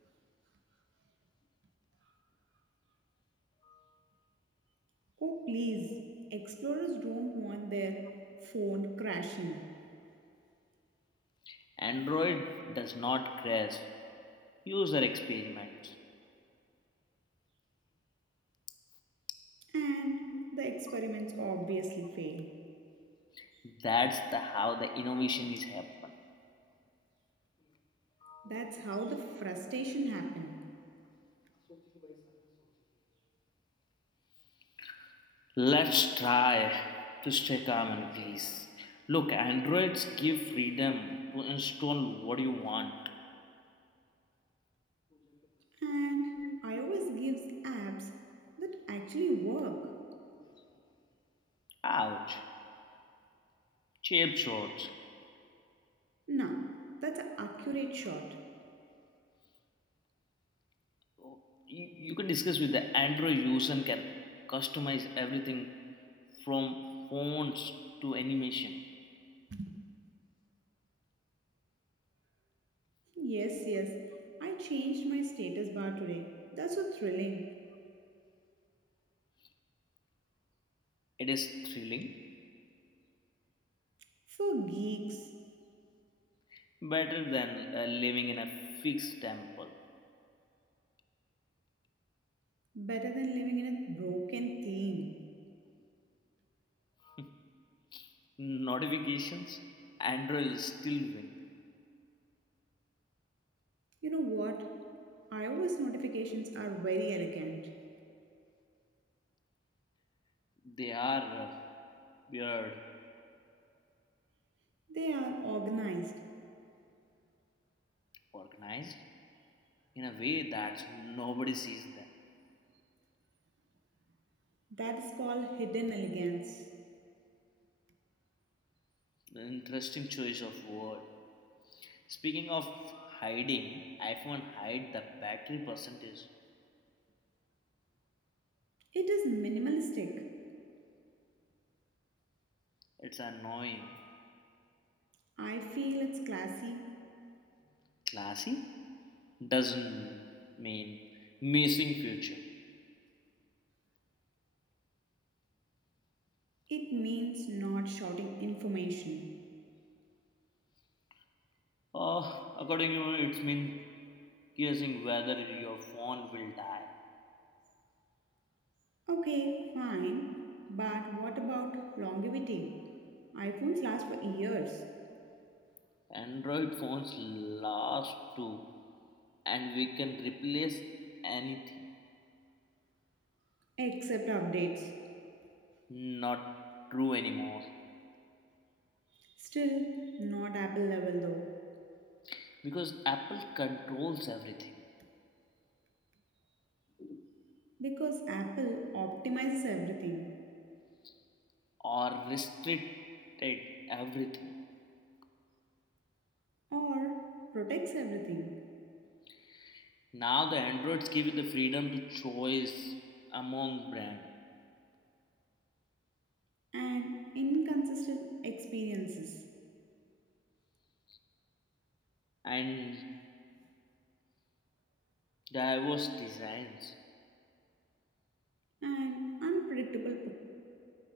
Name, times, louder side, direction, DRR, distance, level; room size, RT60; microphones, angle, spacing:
voice 1, 5.2-5.9 6.3-8.1 8.4-9.6 19.7-20.3 20.5-22.5 28.4-30.6 45.8-46.3 46.6-48.1 48.6-49.9 56.3-56.7 57.0-58.4 69.5-69.7 73.2-74.0 74.4-77.5 84.4-85.2 92.7-95.2 104.0-104.7 105.3-107.6 114.9-116.2 124.8-126.6 138.9-140.2 145.4-146.8 156.7-159.3 169.1-170.3 170.7-172.7 173.3-174.8 183.8-184.9 189.5-191.5 197.8-200.3 206.7-207.3 207.5-208.5 216.7-219.3 228.8-230.3, right 2 dB, 85° right, 6 dB, 0.5 m, -35 dB
voice 2, 11.5-13.9 14.7-16.0 20.3-20.4 20.9-21.0 23.3-23.5 23.8-26.1 28.2-28.7 31.7-32.2 34.8-35.1 35.6-43.2 46.3-46.6 51.8-52.4 54.0-55.0 61.2-61.4 61.7-64.1 64.5-65.7 66.4-68.8 73.5-73.7 81.2-82.1 86.5-89.7 97.1-97.3 97.9-98.1 98.4-99.6 100.0-101.3 110.6-111.6 112.3-112.8 118.3-119.0 120.0-122.0 129.3-131.0 131.7-136.3 143.0-144.2 148.1-148.7 149.4-150.3 150.6-151.0 151.4-152.4 161.9-163.8 164.6-166.9 176.1-178.7 179.5-180.8 181.2-181.8 185.9-186.6 186.9-187.7 192.3-194.7 197.0-197.2 201.0-201.1 201.8-203.0 203.4-204.5 209.5-209.9 210.1-212.9 213.3-214.3 222.4-223.1 225.5-226.9 229.4-229.5, left 3 dB, 25° left, 9 dB, 0.3 m, -35 dB
8.8 x 8.5 x 5.2 m, 2.5 s
head